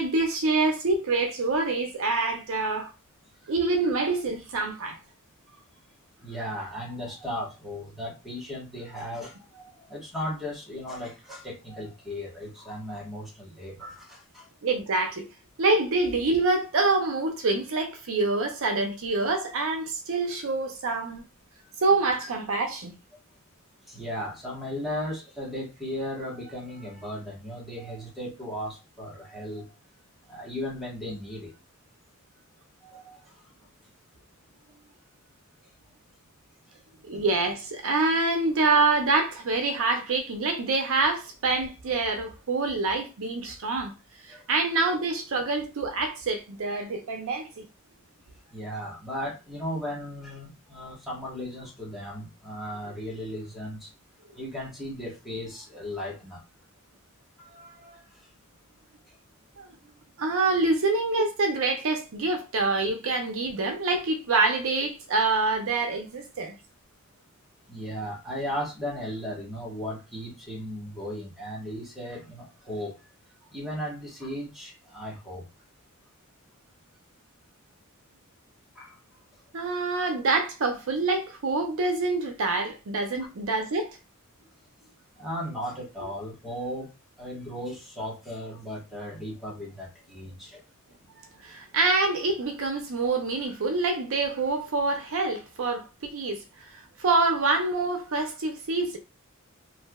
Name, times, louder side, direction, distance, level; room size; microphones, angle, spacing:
voice 1, 0.0-2.9 3.5-5.0 14.6-15.3 15.6-21.2 21.8-23.0 37.0-43.9 44.2-47.7 59.6-59.7 60.2-66.5 79.5-84.0 91.4-99.0, right 3 dB, 65° right, 0.5 m, -26 dB
voice 2, 6.2-14.5 21.6-21.7 23.9-29.6 30.3-31.5 32.8-33.5 36.7-36.8 44.3-44.4 48.5-53.9 54.3-56.4 57.4-58.3 59.1-59.2 67.7-73.1 73.5-75.4 78.7-79.0 84.8-86.9 87.2-90.6, equal, ahead, 1.2 m, -36 dB
3.2 x 2.6 x 2.2 m
head